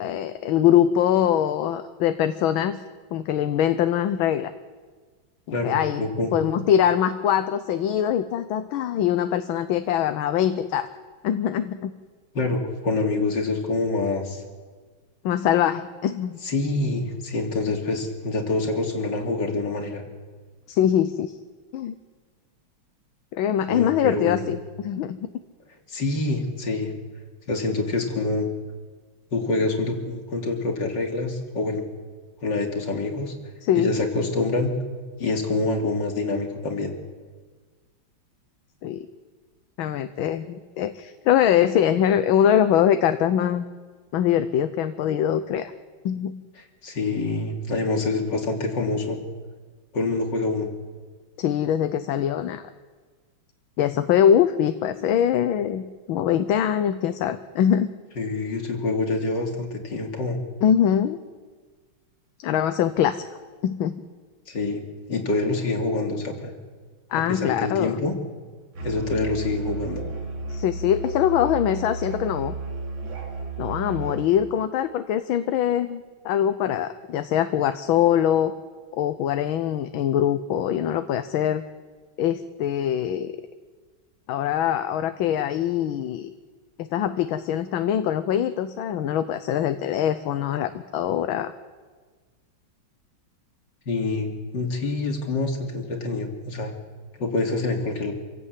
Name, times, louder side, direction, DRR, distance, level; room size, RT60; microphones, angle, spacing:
voice 1, 0.0-2.8 3.1-4.5 5.5-6.0 6.3-10.9 11.2-11.9 15.2-16.4 20.7-21.3 21.7-21.9 23.3-24.6 24.8-25.2 33.6-33.9 38.8-39.1 39.8-43.7 44.1-45.7 46.1-46.3 51.4-52.7 53.8-57.9 60.6-61.2 62.4-63.2 63.6-64.0 67.1-67.9 70.5-72.6 73.6-78.5 78.9-81.6 82.2-83.4 84.3-86.3 86.8-91.5, left 10 dB, 75° left, 10 dB, 1.6 m, -23 dB
voice 2, 5.5-6.3 12.3-14.4 16.4-20.0 23.7-24.4 25.9-26.9 27.5-28.5 29.3-31.8 32.4-33.3 33.7-34.7 35.2-36.9 46.6-49.2 49.9-50.7 58.2-60.4 64.5-64.8 65.1-66.5 67.3-68.1 68.8-70.0 93.9-96.7 97.2-98.1, left 3 dB, 60° left, 2 dB, 3.2 m, -26 dB
Musical instrument, 68.7-74.3, right 3 dB, 70° right, 3.2 m, -33 dB
26.5 x 16.5 x 8.3 m, 1.5 s
omnidirectional pair, 2.3 m